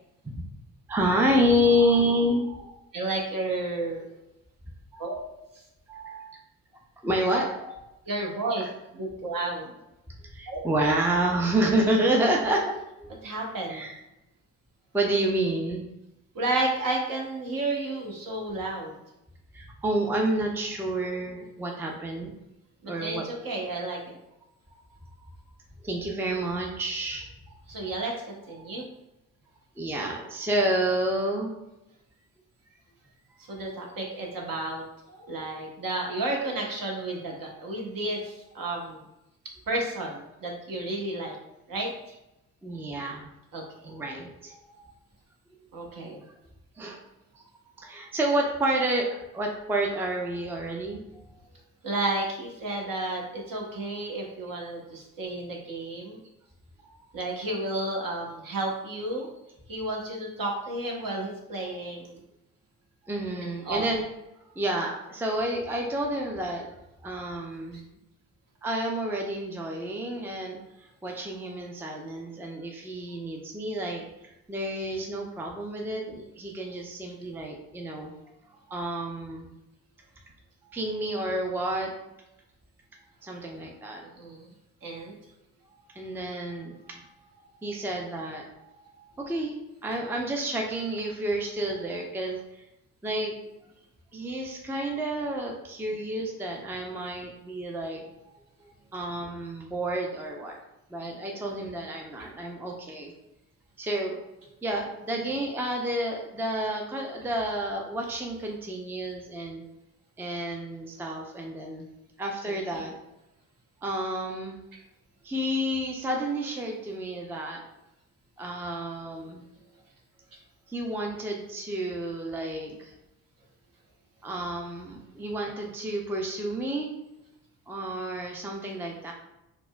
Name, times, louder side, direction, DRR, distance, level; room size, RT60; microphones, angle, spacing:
voice 1, 0.9-2.8 4.9-5.2 5.9-6.3 7.0-7.8 8.6-8.7 10.3-12.7 13.0-13.1 13.7-14.0 14.9-15.9 19.5-22.3 22.9-23.3 25.8-27.3 27.8-27.9 28.5-28.8 29.8-31.5 33.7-33.9 35.1-35.3 38.5-38.7 42.6-43.3 43.8-44.9 46.8-47.0 47.3-47.4 47.8-51.2 56.8-57.0 61.6-61.7 63.0-64.0 64.6-66.7 67.0-67.8 68.6-74.0 74.5-78.1 78.7-79.5 80.6-81.9 83.2-84.0 85.9-87.0 87.6-88.7 89.0-89.6 89.8-92.4 93.0-93.4 94.1-98.1 98.9-100.6 100.9-103.1 103.8-104.2 104.6-109.6 110.2-111.9 112.2-112.9 113.8-114.6 115.2-117.6 118.4-119.4 120.7-122.9 124.2-126.9 127.7-129.1, right 1 dB, 5° right, 0 dB, 0.5 m, -29 dB
voice 2, 2.9-4.0 5.0-5.2 8.1-8.7 8.9-9.7 10.5-10.6 13.2-13.9 16.3-19.0 22.8-24.2 27.7-28.8 33.5-39.0 39.7-41.4 41.7-41.9 43.5-43.9 45.7-46.2 51.8-56.2 57.1-59.3 59.7-62.2 63.4-63.9 84.2-84.5 84.8-85.1 101.0-101.1, right 2 dB, 55° right, -1 dB, 1.0 m, -32 dB
4.2 x 2.0 x 2.2 m, 0.90 s
hypercardioid pair, 45°, 42 cm